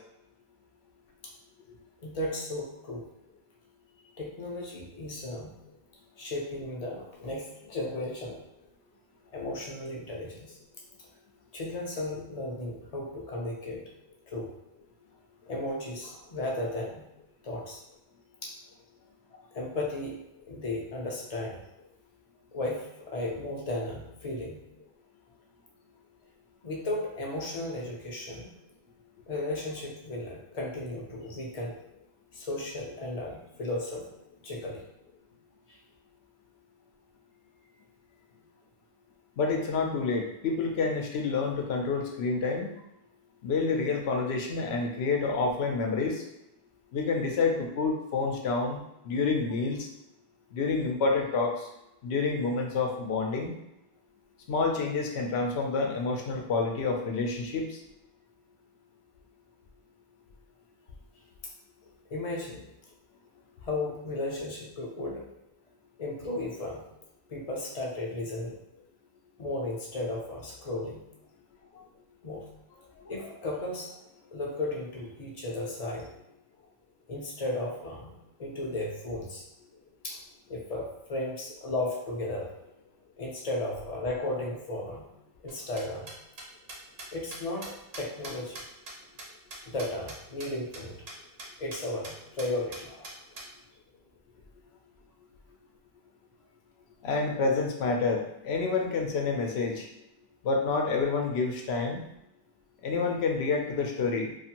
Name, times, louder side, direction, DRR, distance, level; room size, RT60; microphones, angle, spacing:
voice 1, 2.0-3.1 4.2-5.6 6.2-8.4 9.3-10.6 11.5-13.9 14.3-14.6 15.5-17.1 17.4-17.8 18.4-18.6 19.5-20.2 20.5-21.6 22.5-24.6 26.6-28.5 29.3-31.7 32.3-34.1 34.4-34.8 35.7-35.8 62.1-62.6 63.6-65.2 66.0-66.8 67.3-68.6 69.4-71.0 71.7-71.8 72.2-72.5 73.0-74.0 74.3-76.1 77.1-79.5 80.0-80.2 80.5-82.5 83.2-85.1 85.4-86.1 87.1-88.6 89.7-91.0 91.6-93.1, left 2 dB, 45° left, -2 dB, 0.6 m, -35 dB
voice 2, 39.4-42.7 43.4-46.2 46.9-48.8 49.0-49.9 50.5-51.7 52.0-53.5 54.5-57.8 97.0-99.9 100.4-102.0 102.8-104.3, left 4 dB, 85° left, 2 dB, 0.8 m, -28 dB
sound 1, 85.5-90.1 90.4-90.5 90.7-90.8 91.1-91.2 91.4-91.8 92.0-92.1 92.4-93.4, right 2 dB, 65° right, 1.0 m, -42 dB
2.5 x 2.5 x 2.8 m, 0.87 s
omnidirectional pair, 1.1 m